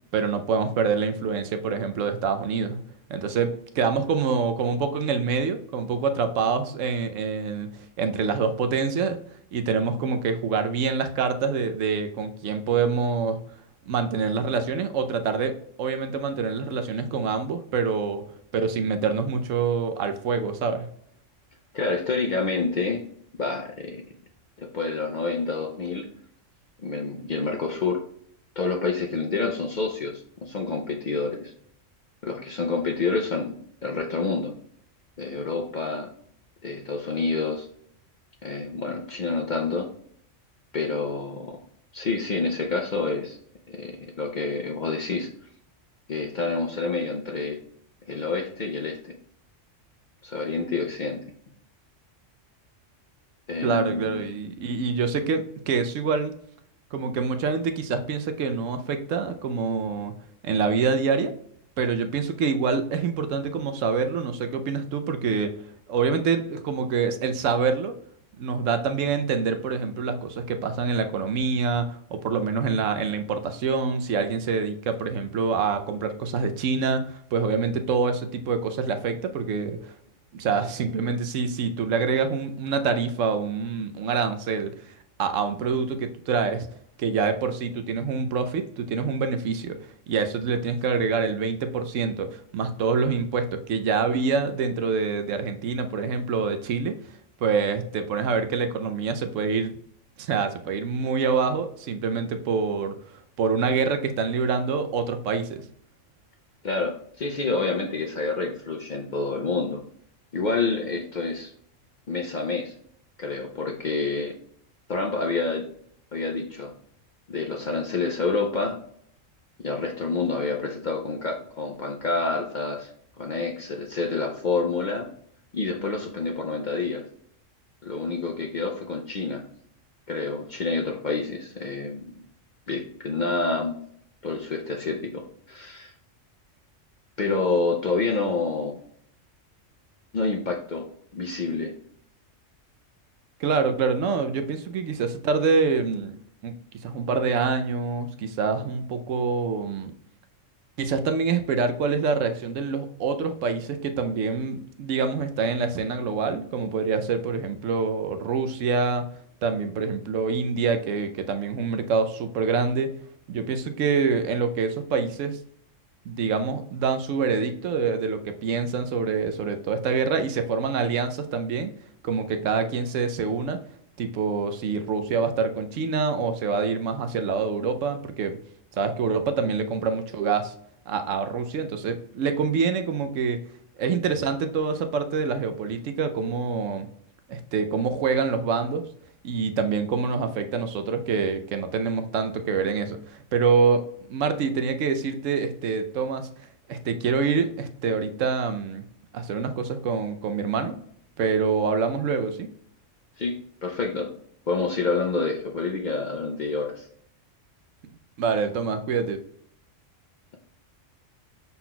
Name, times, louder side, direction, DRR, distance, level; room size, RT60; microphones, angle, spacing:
voice 1, 0.1-2.8 3.1-9.2 9.5-13.4 13.9-18.2 18.5-20.9 53.6-56.3 56.9-60.1 60.4-61.3 61.8-65.5 65.9-68.0 68.4-79.9 80.3-84.7 85.2-86.7 87.0-89.8 90.1-97.0 97.4-99.8 100.2-103.0 103.4-105.6 143.4-146.2 146.4-149.9 150.8-159.1 159.4-162.9 163.3-165.4 166.1-171.7 172.0-173.6 174.0-178.4 178.8-180.5 180.9-183.4 183.8-186.9 187.3-188.9 189.2-193.8 194.1-196.3 196.7-198.8 199.1-200.8 201.2-202.5 208.2-209.2, right 5 dB, 80° right, 8 dB, 1.0 m, -26 dB
voice 2, 21.7-23.0 23.4-24.0 24.6-26.1 26.8-28.0 28.6-31.5 32.2-33.5 33.8-34.5 35.2-36.1 36.6-37.7 38.4-39.9 40.7-41.6 41.9-43.4 43.7-45.3 46.1-47.6 48.1-49.0 50.2-51.2 53.5-54.3 106.6-109.8 110.3-111.5 112.1-112.7 113.2-114.3 114.9-115.6 116.1-116.7 117.3-118.8 119.6-122.9 123.2-125.1 125.5-127.1 127.8-129.4 130.1-132.1 132.7-133.8 134.2-135.9 137.2-138.8 140.1-141.7 203.2-204.1 204.5-206.9, left 4 dB, 50° left, 2 dB, 0.6 m, -28 dB
5.7 x 4.2 x 2.2 m, 0.65 s
omnidirectional pair, 1.3 m